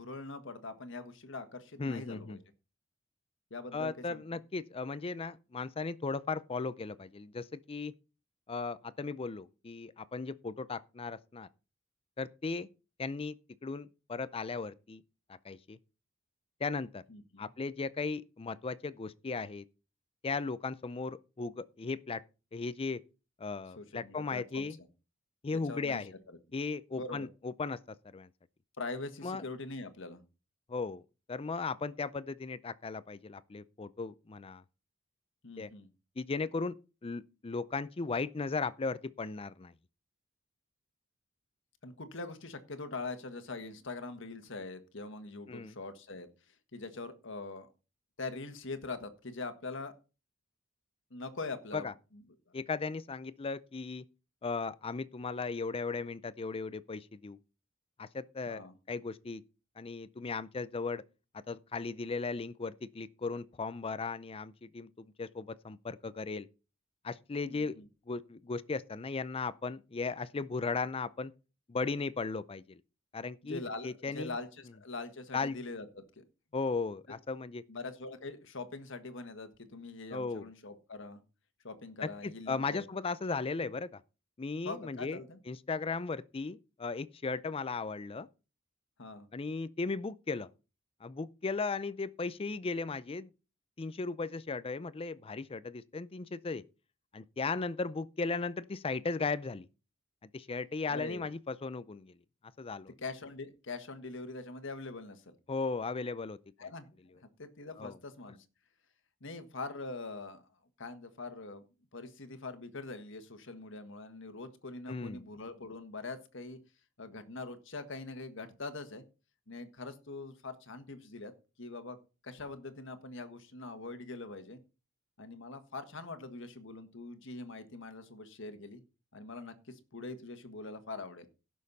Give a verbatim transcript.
भुरळ न पडता आपण ह्या गोष्टीकडे आकर्षित हं, नाही हं, झालो हं. पाहिजे. याबद्दल अ, काही तर सांगता? नक्कीच अ, म्हणजे ना माणसाने थोडंफार फॉलो केलं पाहिजे. जसं की अ, आता मी बोललो, की आपण जे फोटो टाकणार असणार, तर ते त्यांनी तिकडून परत आल्यावरती टाकायचे. त्यानंतर हं, हं. आपले जे काही महत्त्वाच्या गोष्टी आहेत, त्या लोकांसमोर उघ हे प्लॅट हे जे अ, सोशल मीडिया प्लॅटफॉर्म आहेत हे प्लॅटफॉर्म्स आहे. हे त्याच्यावर उघडे नाही आहेत. शेअर करायचं. हे ओपन बरोबर. ओपन असतात सर्वांसाठी. प्रायव्हसी मग सिक्युरिटी नाही आपल्याला. हो. तर मग आपण त्या पद्धतीने टाकायला पाहिजेल आपले फोटो म्हणा, हं, ते हं. की जेणेकरून लो लोकांची वाईट नजर आपल्यावरती पडणार नाही. आणि कुठल्या गोष्टी शक्यतो टाळायच्या जसं Instagram रील्स आहेत किंवा मग YouTube हं. शॉर्ट्स आहेत, की ज्याच्यावर अ, त्या रील्स येत राहतात, की जे आपल्याला नकोय आपल्याला. बघा, एखाद्याने सांगितलं, की अ, आम्ही तुम्हाला एवढ्या-एवढ्या मिनिटात एवढे-एवढे पैसे देऊ. अशाच अ, हां. काही गोष्टी आणि तुम्ही आमच्या जवळ आता खाली दिलेल्या लिंकवरती क्लिक करून फॉर्म भरा आणि आमची टीम तुमच्यासोबत संपर्क करेल. असले हं, जे हं. गो गोष्टी असतात ना, यांना आपण या असले भुर्हाडांना आपण बळी नाही पडलो पाहिजे. कारण जे की लाल जे याच्याने लालचेच हं, लालचेसाठी लाल दिले जातात, की हो, हो. ते असं म्हणजे बऱ्याच वेळेला काही शॉपिंगसाठी पण येतात, की तुम्ही हे हो. आमच्याकडून शॉप करा, शॉपिंग करा, नक्कीच. ही अ, लिंक आहे. माझ्यासोबत असं झालेलं आहे बरं का. हो मी का? काय म्हणजे झालं Instagramवरती अ, एक शर्ट मला आवडलं हां. आणि ते मी बुक केलं. अ, बुक केलं आणि ते पैसेही गेले माझे. ₹तीनशे रुपये चं शर्ट आहे. म्हटलं हे भारी शर्ट दिसतंय आणि तीनशे चं आहे. आणि त्यानंतर बुक केल्यानंतर ती साइटच गायब झाली. आणि ते शर्टही आलं नाही. अरे! माझी फसवणूक होऊन गेली. असं झालं ते होतं. Cash on D cash on delivery त्याच्यामध्ये अवेलेबल नसेल. हो, अवेलेबल होती आहे कॅश ना? On delivery. हां, ते तिथं हो. फसतच माणूस. नाही फार अ, काय म्हणतात फार अ, परिस्थिती फार बिकट झालेली आहे सोशल मीडियामुळे आणि रोज कोणी ना कोणी हं. भुरळ पडून बऱ्याच काही अ, घटना रोजच्या काही ना काही घडतातच आहे. आणि खरंच तू फार छान टिप्स दिल्यात, की बाबा कशा पद्धतीनं आपण ह्या गोष्टींना अव्हॉइड केलं पाहिजे. आणि मला फार छान वाटलं तुझ्याशी बोलून. तू जी ही माहिती माझ्यासोबत शेअर केली आणि मला नक्कीच पुढेही तुझ्याशी बोलायला फार आवडेल.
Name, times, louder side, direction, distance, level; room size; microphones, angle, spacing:
voice 1, 0.0-2.4 3.5-4.2 17.1-17.5 23.7-24.9 25.5-26.0 26.9-27.3 28.8-30.2 35.4-35.9 41.8-46.3 46.7-47.7 48.2-49.9 51.1-52.2 58.5-58.7 67.5-67.9 73.4-76.2 77.7-81.2 81.6-82.8 84.6-85.4 89.0-89.3 100.9-101.3 103.0-105.4 106.6-106.9 107.4-108.4 109.2-110.4 110.8-111.6 111.9-116.6 117.0-119.0 119.5-121.3 121.6-122.0 122.2-124.6 125.2-128.8 129.1-131.3, left 3 dB, 65° left, 1.5 m, -43 dB
voice 2, 1.8-2.4 3.7-7.9 8.5-11.5 12.2-12.7 13.0-13.4 13.6-15.0 15.4-15.8 16.6-17.0 17.4-19.6 20.2-22.2 22.5-23.0 23.4-24.8 25.4-26.1 26.5-28.3 29.2-29.4 30.7-31.0 31.3-34.6 35.6-35.7 36.2-36.8 37.0-39.7 45.5-45.7 51.7-51.9 52.5-54.0 54.4-57.4 58.0-59.4 59.8-61.0 61.5-66.5 67.0-71.3 71.7-72.8 73.1-74.3 75.3-75.6 76.5-77.6 80.1-80.5 82.0-84.0 84.4-85.2 85.5-88.3 89.3-90.5 91.0-93.3 93.8-96.6 97.1-99.7 100.3-102.1 102.6-102.9 105.5-106.7 107.8-108.0 114.9-115.2, left 4 dB, 30° left, 0.5 m, -36 dB
16.5 x 6.5 x 4.1 m
head